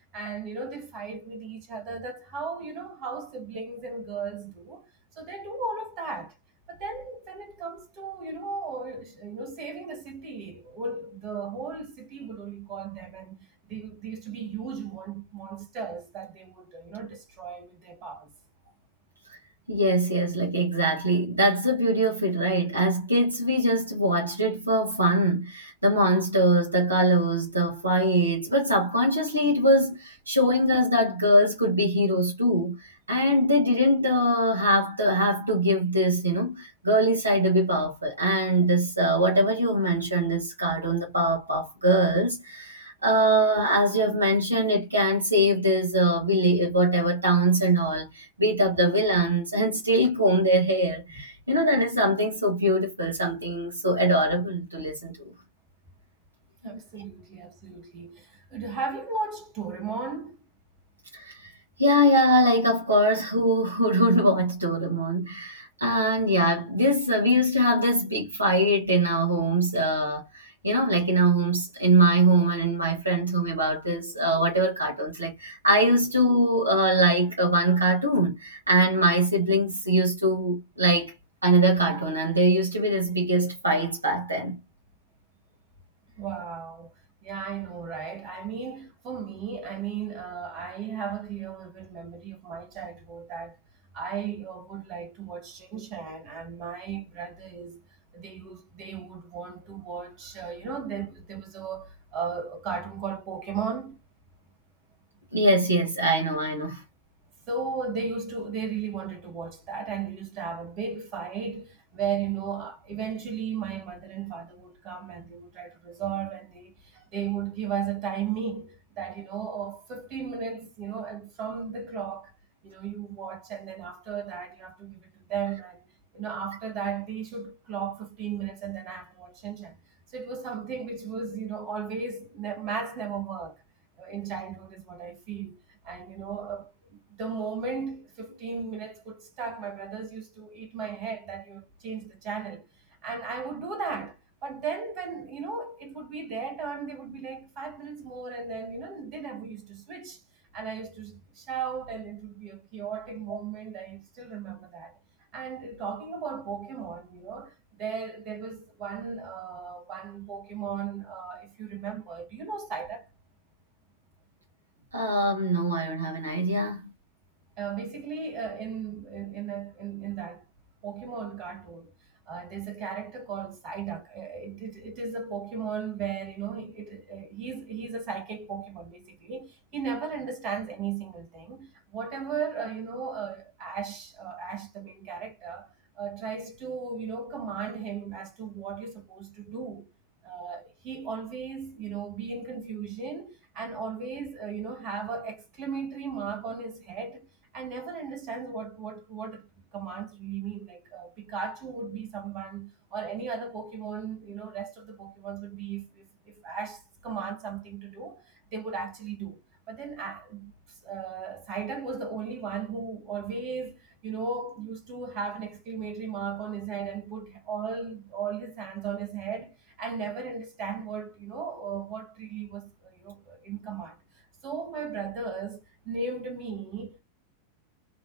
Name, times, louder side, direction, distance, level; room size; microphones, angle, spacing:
voice 1, 0.1-4.9 5.2-6.3 6.7-18.3 56.6-60.4 86.2-86.9 87.2-93.6 93.9-97.8 98.1-104.0 107.5-122.3 122.6-125.9 126.1-129.8 130.1-133.6 134.0-142.6 143.0-150.2 150.5-155.0 155.3-163.1 167.6-170.4 170.8-171.9 172.3-185.7 186.0-189.9 190.2-209.4 209.7-227.0, right 6 dB, 40° right, 1.9 m, -36 dB
voice 2, 19.7-55.3 56.6-56.8 61.1-61.5 61.8-81.1 81.4-84.6 105.3-106.8 153.3-153.4 164.9-166.9, right 1 dB, 80° right, 1.1 m, -23 dB
4.1 x 2.7 x 2.7 m
figure-of-eight pair, 90°, 0 cm